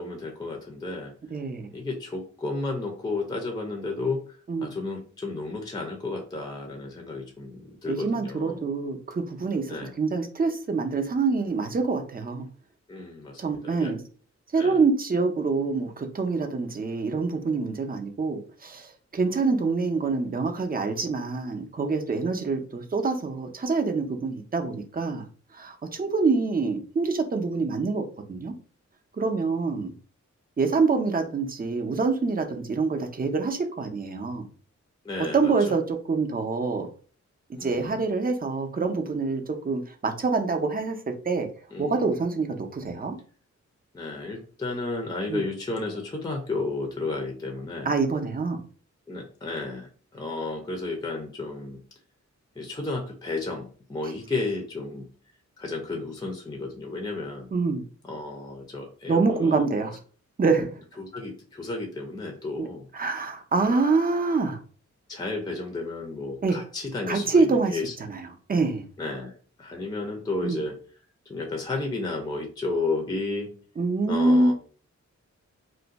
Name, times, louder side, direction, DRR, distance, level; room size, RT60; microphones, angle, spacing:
voice 1, 0.0-1.1 1.7-8.6 9.7-9.9 12.9-13.9 14.6-14.8 35.0-35.7 37.6-38.0 41.7-42.2 43.9-47.9 49.1-51.8 52.6-55.1 55.6-57.5 58.0-59.6 61.0-62.9 65.1-67.9 69.0-69.3 69.6-70.8 71.3-73.5 74.1-74.5, left 3 dB, 15° left, 2 dB, 0.6 m, -32 dB
voice 2, 1.3-1.7 4.5-4.7 7.9-12.5 13.4-14.0 14.5-25.3 25.5-28.5 29.2-29.9 30.6-34.5 35.3-36.9 37.6-41.5 41.8-43.2 45.3-45.4 47.8-48.6 57.5-57.8 59.1-60.0 60.4-60.7 62.6-62.7 62.9-64.6 66.4-66.6 67.1-67.8 68.1-68.9 70.4-70.6 73.8-74.5, right 4 dB, 30° right, 5 dB, 0.5 m, -26 dB
2.6 x 2.1 x 3.9 m, 0.41 s
wide cardioid pair, 100°, 29 cm